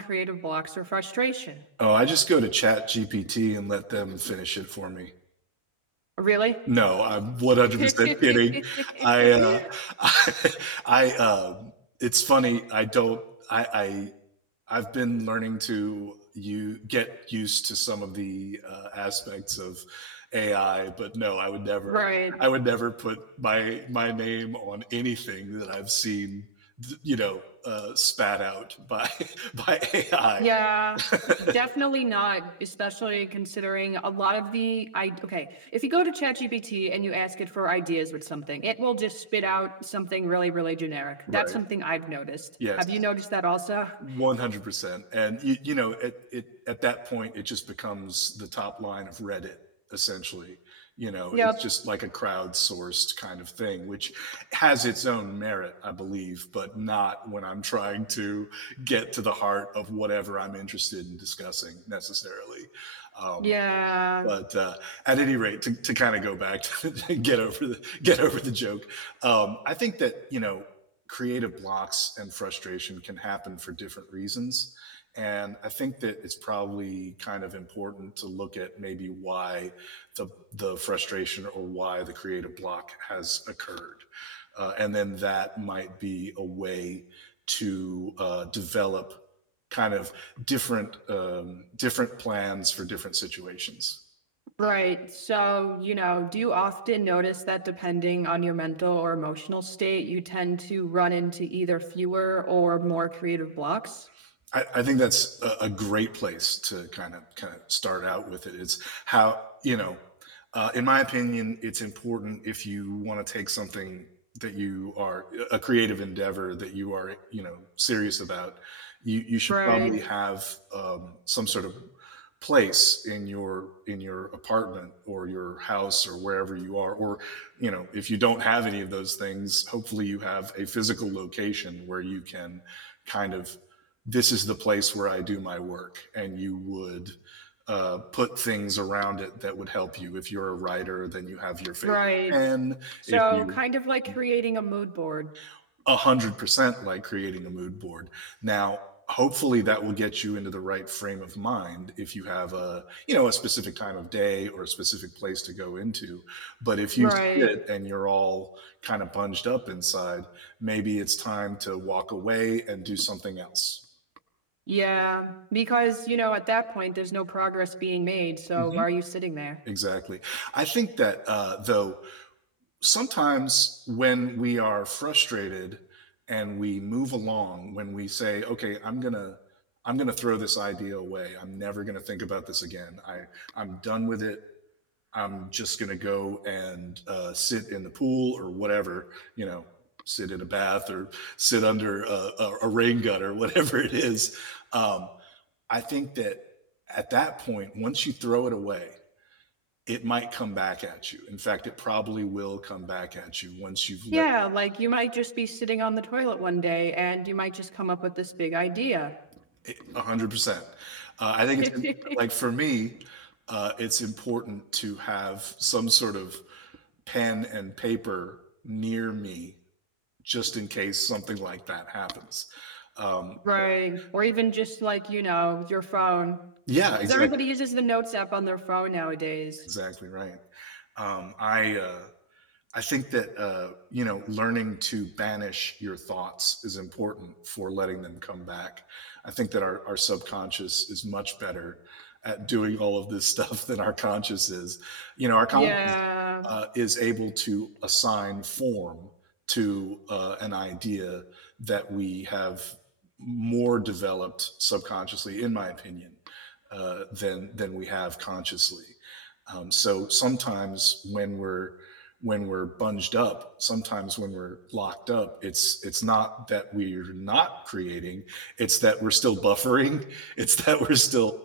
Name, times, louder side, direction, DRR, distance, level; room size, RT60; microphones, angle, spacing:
voice 1, 0.0-1.6 6.2-6.6 7.8-8.4 9.0-9.6 21.8-22.4 30.4-31.0 31.5-42.5 42.8-44.2 51.3-51.6 63.4-64.3 94.6-104.1 119.5-119.9 141.8-142.3 143.0-145.3 157.0-157.5 164.7-169.6 204.1-209.1 211.6-212.2 223.4-226.4 227.0-229.7 245.5-246.5, right 4 dB, 50° right, 9 dB, 1.3 m, -26 dB
voice 2, 1.8-5.1 6.7-11.7 12.0-14.1 14.7-22.0 22.4-26.5 26.8-30.5 31.0-31.6 41.3-41.6 42.6-42.8 44.0-49.6 49.9-63.5 64.2-70.6 71.1-89.2 89.7-94.0 104.5-109.4 109.6-114.0 114.4-133.5 134.1-141.9 142.3-143.6 145.3-145.6 145.9-148.8 149.1-163.8 168.5-168.8 169.7-172.3 172.8-179.3 179.8-184.4 185.1-189.6 190.1-195.4 195.7-196.3 196.9-199.0 199.9-204.3 209.6-211.8 212.1-216.7 217.1-218.4 218.6-219.5 220.2-223.7 226.7-227.3 229.7-232.1 232.7-245.9 246.4-249.1 249.5-252.7 253.2-271.3, right 4 dB, 10° right, 5 dB, 1.0 m, -28 dB
28.0 x 20.0 x 7.2 m, 0.72 s
omnidirectional pair, 1.6 m